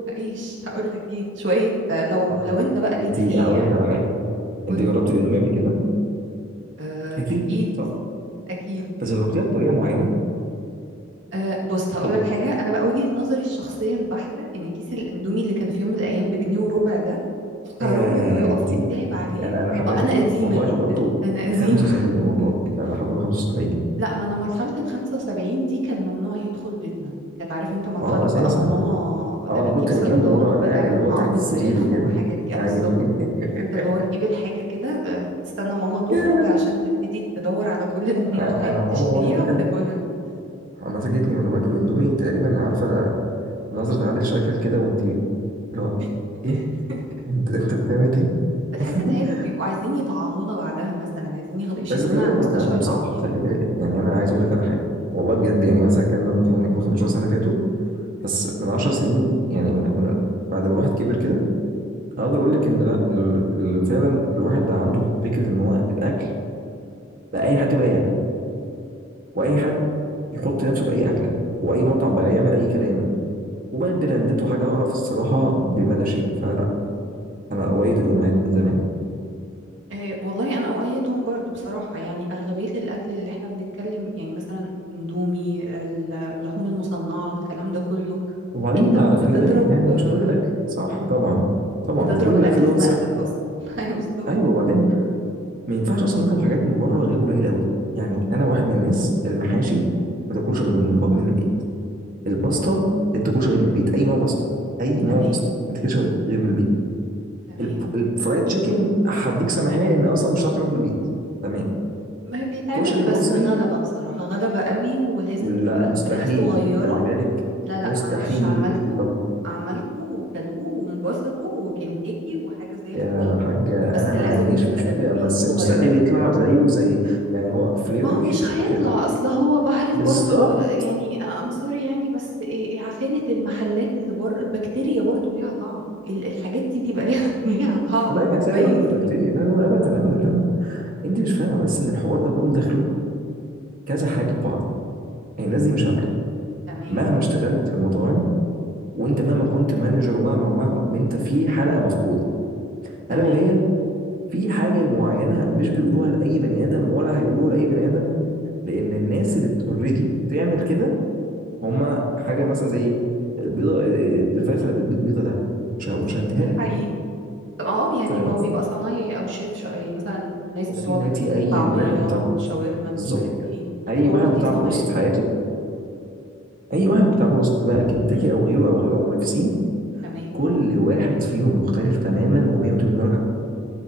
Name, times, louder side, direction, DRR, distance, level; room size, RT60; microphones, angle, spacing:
voice 1, 0.2-3.7 4.7-5.0 6.8-7.2 7.5-7.7 8.7-8.9 11.3-17.2 17.8-19.5 19.9-22.5 24.0-27.1 27.5-29.7 30.0-32.9 33.6-35.3 35.6-40.0 46.0-46.1 46.5-46.6 46.9-47.0 48.8-53.3 55.4-55.5 58.2-58.5 79.9-88.2 88.7-89.1 89.3-90.3 92.1-93.3 93.6-94.3 105.1-105.4 107.5-107.8 112.2-117.0 117.6-119.0 119.4-123.3 123.9-125.9 128.0-139.1 146.7-147.0 153.1-153.4 166.4-166.9 167.6-171.2 171.5-173.7 174.0-174.8 178.1-178.4 180.0-180.3, equal, 70° right, -4 dB, 2.2 m, -25 dB
voice 2, 2.9-4.0 4.7-5.8 7.2-7.4 7.8-7.9 9.0-10.1 12.0-12.2 17.8-18.8 19.2-21.1 21.5-23.8 28.0-28.7 29.5-32.1 32.6-33.1 33.4-33.9 36.1-36.5 38.3-39.6 40.8-43.1 43.7-45.1 45.7-45.9 46.4-46.6 47.3-48.3 48.8-49.4 51.9-54.8 55.1-57.6 58.2-60.2 60.5-61.4 62.2-66.3 67.3-68.1 69.3-69.8 70.3-71.3 71.6-73.1 73.7-76.7 77.5-78.8 88.5-90.4 90.8-91.4 91.8-93.0 94.3-95.0 95.7-97.6 98.0-99.8 100.3-101.4 102.2-102.8 103.1-104.3 104.8-105.4 105.7-106.7 107.6-111.0 111.4-111.6 112.7-113.5 115.4-116.5 116.8-117.3 117.8-118.6 119.0-119.1 122.9-128.2 128.7-128.8 129.9-130.5 138.1-142.9 143.9-144.6 145.4-146.1 146.9-148.2 149.0-152.2 152.8-153.6 154.3-158.1 158.6-160.9 161.6-162.9 163.4-165.4 165.8-166.6 168.1-168.4 170.9-172.2 172.9-173.2 173.9-175.2 176.7-179.5 180.3-183.2, right 1 dB, 45° right, -1 dB, 1.8 m, -21 dB
16.5 x 7.7 x 3.0 m, 2.6 s
head